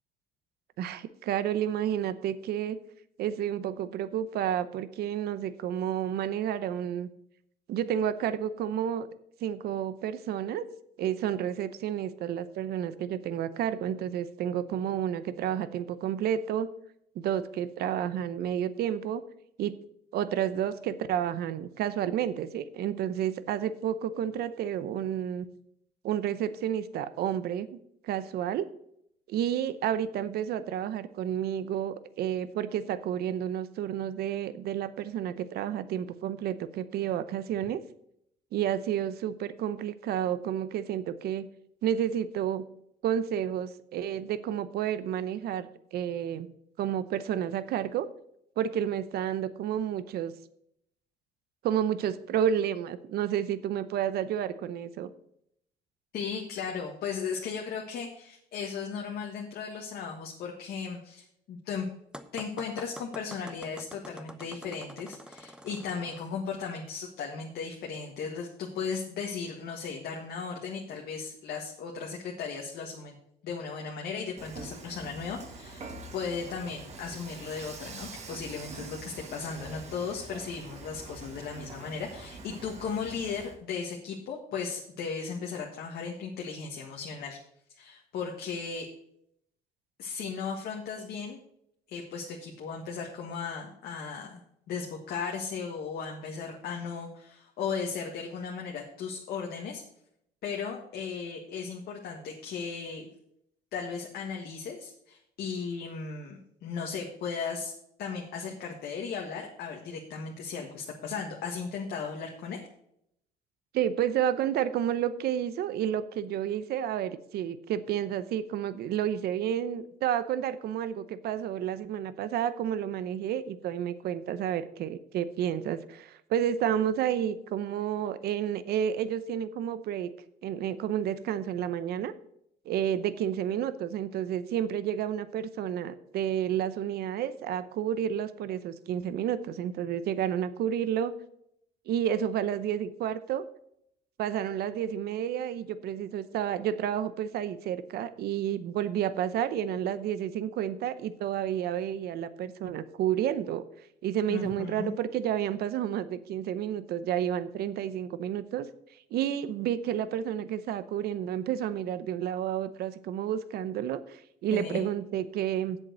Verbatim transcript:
Ay, Carol, imagínate que estoy un poco preocupada porque no sé cómo manejar a un... Yo tengo a cargo como cinco personas, eh, son recepcionistas las personas que yo tengo a cargo, entonces tengo como una que trabaja a tiempo completo, dos que trabajan medio tiempo y otras dos que trabajan casualmente, ¿sí? Entonces, hace poco contraté un, un recepcionista hombre casual y ahorita empezó a trabajar conmigo eh, porque está cubriendo unos turnos de, de la persona que trabaja a tiempo completo que pidió vacaciones y ha sido súper complicado, como que siento que necesito consejos eh, de cómo poder manejar eh, como personas a cargo, porque él me está dando como muchos, como muchos problemas. No sé si tú me puedas ayudar con eso. Sí, claro, pues es que yo creo que eso es normal dentro de los trabajos porque tú em- te encuentras con personalidades totalmente diferentes y también con comportamientos totalmente diferentes. Entonces, tú puedes decir, no sé, dar una orden y tal vez las otras secretarias lo asumen de una buena manera y de pronto esa persona nueva puede también asumirlo de otra, ¿no? Que posiblemente es lo que esté pasando. No todos percibimos las cosas de la misma manera. Y tú como líder de ese equipo, pues debes empezar a trabajar en tu inteligencia emocional, porque si no afrontas bien, eh, pues tu equipo va a empezar como a, a desbocarse o va a empezar a no obedecer de alguna manera tus órdenes, pero eh, es importante que tal vez analices y, mm, no sé, puedas también acercarte a él y hablar, a ver directamente si algo está pasando. ¿Has intentado hablar con él? Sí, pues te va a contar como lo que hizo y lo que yo hice, a ver si qué piensas, si como que lo hice bien, te va a contar como algo que pasó la semana pasada, cómo lo manejé y tú ahí me cuentas a ver qué, qué piensas. Pues estábamos ahí como en, eh, ellos tienen como break, en, eh, como un descanso en la mañana eh, de quince minutos, entonces siempre llega una persona de las unidades a cubrirlos por esos quince minutos, entonces llegaron a cubrirlo y eso fue a las diez y cuarto. Pasaron las diez y media y yo preciso estaba, yo trabajo pues ahí cerca y volví a pasar y eran las diez y cincuenta y todavía veía a la persona cubriendo y se me hizo muy raro Ujú. porque ya habían pasado más de quince minutos, ya iban treinta y cinco minutos y vi que la persona que estaba cubriendo empezó a mirar de un lado a otro así como buscándolo y le Sí. pregunté que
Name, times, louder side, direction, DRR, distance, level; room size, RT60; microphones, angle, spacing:
voice 1, 0.8-2.8 3.2-7.1 7.7-9.1 9.4-10.7 11.0-16.7 17.2-19.2 19.6-19.7 20.1-25.5 26.0-27.8 28.0-28.7 29.3-37.8 38.5-41.5 41.8-42.6 43.0-46.5 46.8-48.1 48.6-50.3 51.6-55.1 113.7-130.1 130.4-132.1 132.7-141.1 141.9-143.4 144.2-153.6 154.0-158.7 159.1-165.8, right 10 dB, 70° right, 14 dB, 0.7 m, -30 dB
voice 2, 56.1-61.9 62.3-73.1 73.4-87.4 87.8-88.9 90.0-91.4 91.9-94.4 94.7-99.8 100.4-103.1 103.7-107.7 108.0-112.6 154.3-154.9 164.5-164.8, left 5 dB, 65° left, 0 dB, 1.6 m, -36 dB
sound 1, 62.1-66.3, equal, 5° right, 0.8 m, -46 dB
Dishes pots and pans / Frying (food), 74.4-83.6, right 3 dB, 40° right, 1.6 m, -45 dB
7.9 x 7.4 x 6.3 m, 0.73 s
cardioid pair, 110°, 17 cm